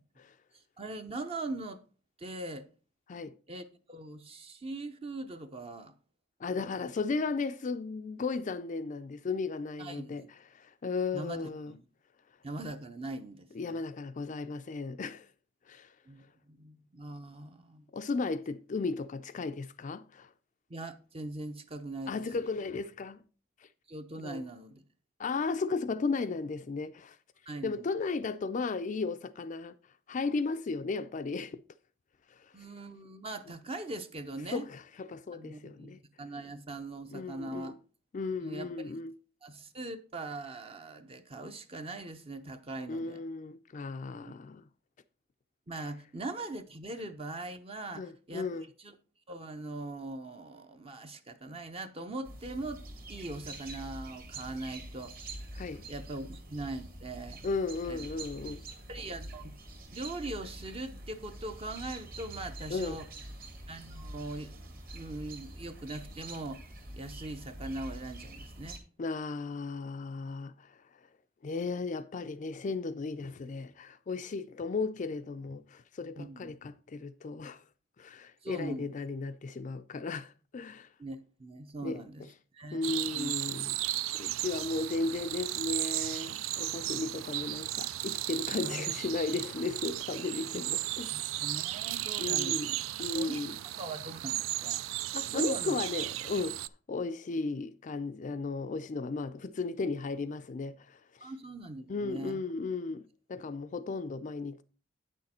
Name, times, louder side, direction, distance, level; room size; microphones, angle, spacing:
voice 1, 0.8-1.8 2.2-2.7 3.5-5.9 9.8-10.3 11.1-11.8 12.4-13.8 16.1-16.2 16.5-17.9 20.7-22.3 23.9-24.8 27.5-27.9 32.5-34.7 35.3-37.8 38.4-38.9 39.4-43.2 44.1-44.4 45.7-48.5 48.8-48.9 49.3-52.8 53.1-55.2 55.9-57.4 57.9-58.0 58.9-59.5 59.9-63.1 63.7-64.6 64.9-66.6 66.9-68.8 76.2-76.5 78.4-78.9 81.0-82.3 82.5-82.8 83.1-83.3 88.6-88.9 91.1-92.8 93.1-93.4 93.7-94.8 95.3-95.8 101.2-102.4, right 2 dB, 30° right, 0.6 m, -41 dB
voice 2, 6.4-10.2 10.5-11.7 13.5-15.3 15.7-15.9 17.9-20.3 22.1-23.2 24.2-24.4 25.2-27.2 27.6-29.7 30.1-31.6 32.3-32.5 34.5-36.0 37.1-37.7 38.1-39.1 42.9-44.7 47.9-48.7 55.6-55.9 57.4-58.6 62.7-63.0 69.0-71.1 71.4-77.6 78.0-80.9 81.8-82.0 82.7-83.8 84.2-91.2 92.2-92.7 93.0-93.6 95.1-96.6 96.9-101.3 101.9-103.0 103.3-104.6, left 4 dB, 40° left, 0.4 m, -35 dB
sound 1, 52.2-68.8, right 1 dB, 45° right, 1.8 m, -46 dB
sound 2, 82.8-96.7, right 15 dB, 75° right, 0.3 m, -35 dB
8.6 x 6.4 x 4.2 m
head